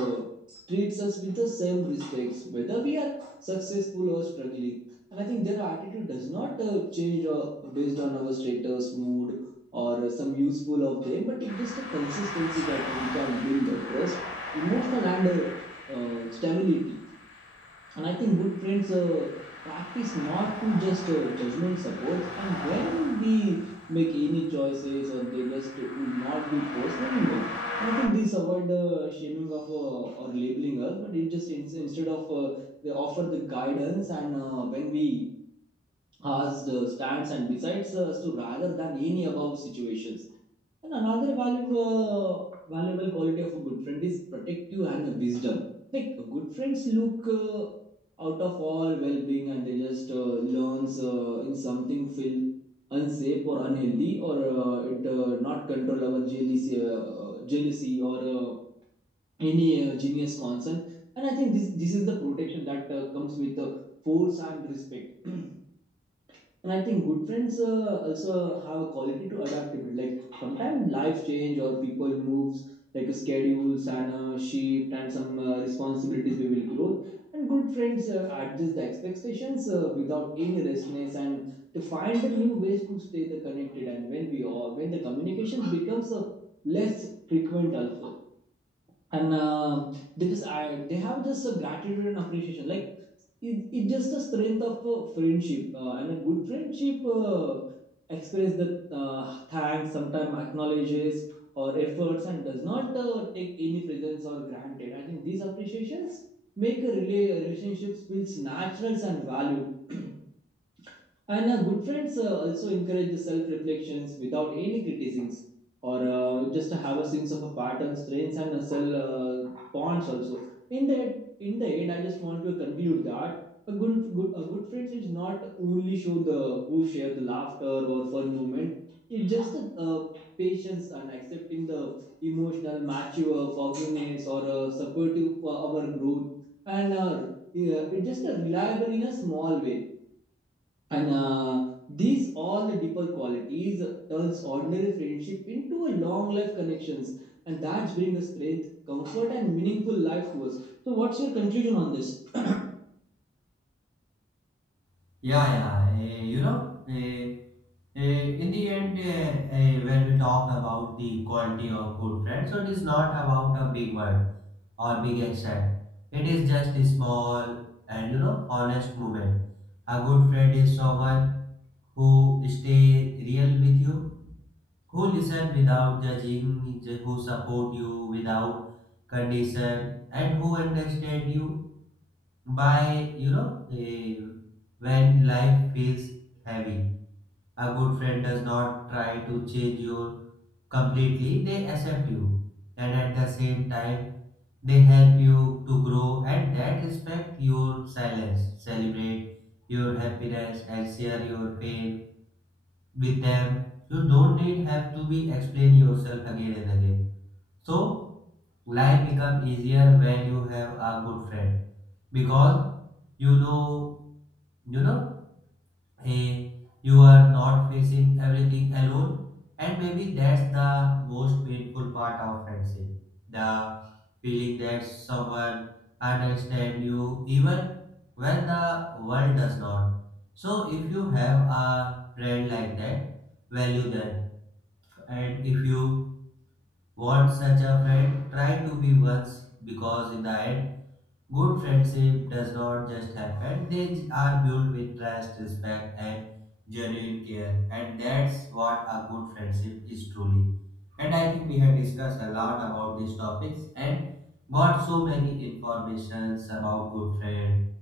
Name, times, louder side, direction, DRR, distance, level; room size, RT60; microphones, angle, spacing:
voice 1, 0.0-4.8 5.1-9.3 9.7-14.2 14.5-15.5 15.9-17.0 18.0-19.3 19.6-27.4 27.8-32.5 32.8-35.2 36.2-40.2 40.8-45.6 45.9-47.7 48.2-52.4 52.9-58.5 59.4-60.8 61.2-63.7 64.0-65.5 66.6-72.5 72.9-76.9 77.3-81.4 81.7-86.2 86.6-88.1 89.1-92.8 93.4-97.6 98.1-101.2 101.6-106.2 106.6-110.1 111.3-115.4 115.8-120.4 120.7-123.3 123.7-128.7 129.1-131.9 132.2-136.2 136.7-137.2 137.5-139.8 140.9-141.6 141.9-147.1 147.5-148.6 148.9-152.5, right 1 dB, 25° right, -3 dB, 0.3 m, -29 dB
sound 1, 11.5-28.1, left 2 dB, 85° left, 0.6 m, -38 dB
voice 2, 155.2-157.3 157.9-164.2 164.8-165.7 166.1-167.6 167.9-169.3 169.9-171.4 172.0-174.2 174.9-178.6 179.1-181.6 182.4-184.3 184.8-186.1 186.4-186.8 187.6-190.2 190.7-192.3 192.8-194.1 194.6-199.2 199.7-202.0 202.9-203.6 203.9-207.0 207.6-208.1 208.7-211.5 212.1-212.7 213.2-214.0 214.6-215.1 216.0-216.4 216.8-219.2 219.6-222.9 223.3-223.9 224.2-225.6 226.0-227.8 228.2-229.9 230.4-233.0 233.5-234.2 235.1-236.0 237.0-240.7 241.3-246.2 246.7-250.5 251.0-254.1 254.5-257.5, left 2 dB, 60° right, -4 dB, 1.0 m, -24 dB
2.6 x 2.0 x 3.0 m, 0.71 s
head